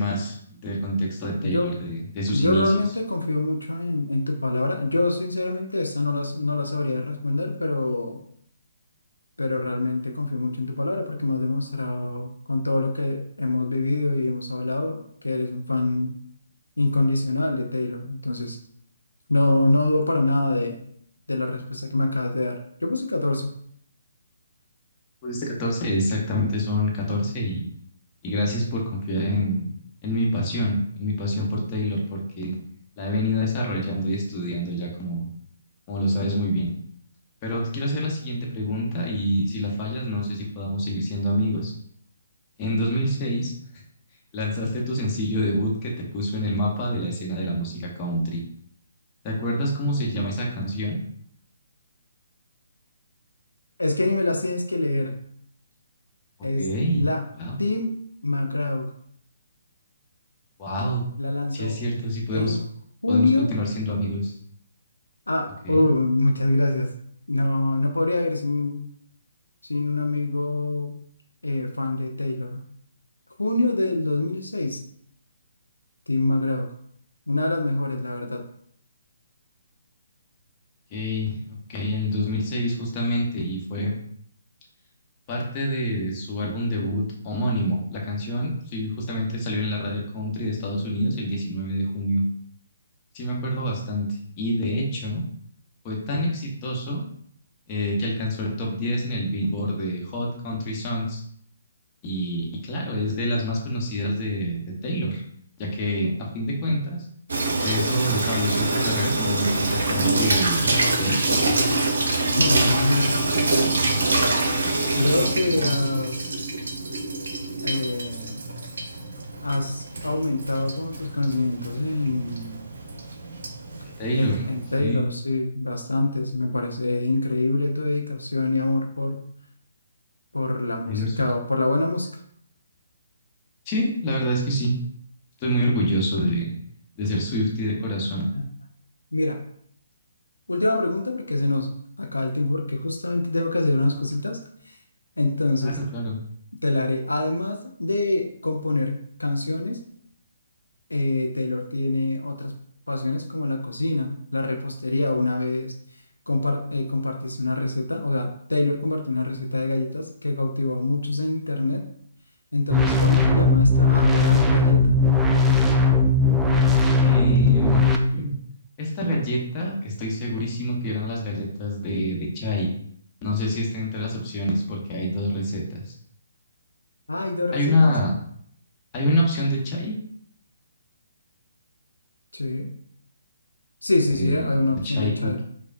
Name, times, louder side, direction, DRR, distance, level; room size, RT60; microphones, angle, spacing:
voice 1, 0.0-2.8 25.2-27.7 28.2-29.7 30.0-32.5 33.0-35.3 35.9-36.7 37.4-41.7 42.6-43.5 44.3-48.4 49.2-51.0 56.6-57.0 57.4-57.6 60.6-61.0 61.5-62.6 63.1-64.3 65.6-65.9 80.9-84.0 85.3-92.2 93.1-95.2 95.8-97.0 97.7-101.2 102.0-105.2 105.6-107.0 107.6-111.6 123.8-124.4 124.8-125.0 130.9-131.2 133.7-134.8 135.4-136.5 137.0-138.3 145.6-146.2 167.0-167.8 168.1-168.3 168.8-172.7 173.2-175.9 177.5-178.2 178.9-180.0 184.1-184.6 184.8-185.4, equal, 30° left, -3 dB, 0.9 m, -26 dB
voice 2, 2.3-8.2 9.4-16.1 16.8-18.6 19.3-20.8 21.3-23.5 53.8-55.2 56.4-57.2 57.6-57.9 58.2-58.9 61.2-61.8 62.3-62.6 63.0-63.5 65.3-66.9 67.3-68.8 69.6-70.9 71.4-72.6 73.4-74.8 76.1-76.7 77.3-78.4 112.3-113.2 113.5-113.8 114.3-114.4 114.6-116.3 117.6-118.4 119.4-122.6 124.1-129.2 130.3-132.1 138.3-138.5 139.1-139.4 140.5-144.4 144.7-144.8 145.2-145.8 146.6-149.8 150.9-152.6 152.9-155.7 156.3-161.8 162.5-165.0 177.1-177.9 182.3-182.7 183.8-185.4, left 2 dB, 85° left, 3 dB, 0.4 m, -25 dB
Water tap faucet / Sink (filling or washing), 107.3-124.8, right 2 dB, 65° right, 0.6 m, -25 dB
sound 1, 162.7-168.0, left 3 dB, 10° right, 0.3 m, -18 dB
4.8 x 2.2 x 2.5 m, 0.64 s
figure-of-eight pair, 140°, 0 cm